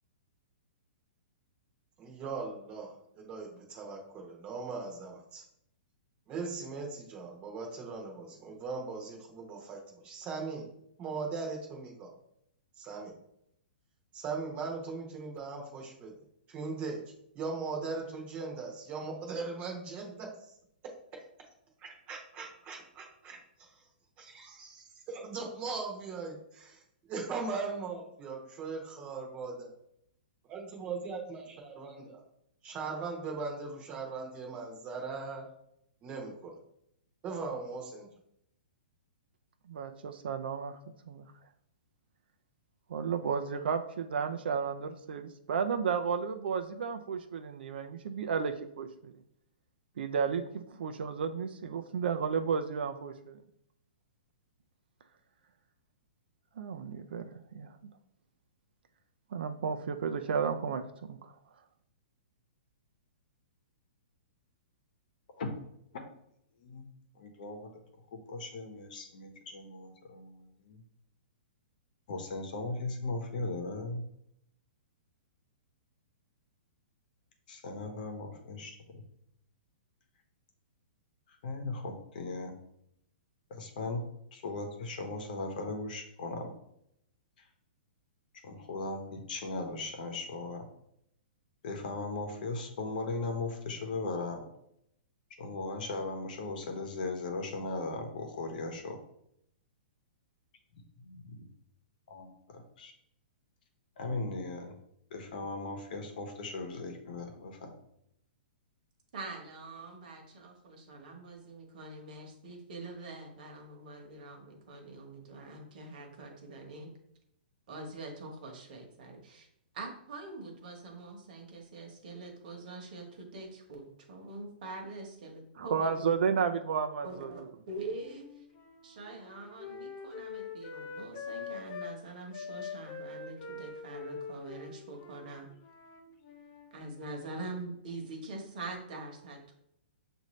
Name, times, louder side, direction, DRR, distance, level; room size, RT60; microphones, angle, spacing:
voice 1, 2.0-5.4 6.3-10.7 11.0-12.1 12.8-13.1 14.1-16.1 16.5-17.0 17.3-20.3 21.8-23.7 24.2-26.8 27.0-29.7 30.5-32.2 32.6-35.4 36.0-36.6 37.2-38.1, right 4 dB, 20° right, 1 dB, 0.9 m, -39 dB
voice 2, 39.7-40.8 41.1-41.3 42.9-49.1 50.0-53.4 56.6-57.3 57.5-57.7 59.3-61.3 125.6-127.3, right 6 dB, 75° right, 7 dB, 0.4 m, -32 dB
voice 3, 67.2-67.7 68.3-70.8 72.1-74.0 77.5-78.7 81.4-82.5 83.5-84.0 84.3-86.5 88.4-90.6 91.6-94.5 95.4-99.0 102.1-102.3 102.8-102.9 104.0-104.7 105.1-107.7, left 3 dB, 55° left, 4 dB, 0.9 m, -37 dB
voice 4, 109.1-116.9 117.7-119.5 119.7-126.0 127.0-128.4 128.8-135.5 136.7-139.5, right 2 dB, 55° right, 2 dB, 1.1 m, -44 dB
Wind instrument woodwind instrument, 128.0-131.9 132.3-136.7, left 5 dB, 30° left, 0.6 m, -44 dB
6.4 x 2.6 x 3.1 m, 0.75 s
hypercardioid pair, 160°, 6 cm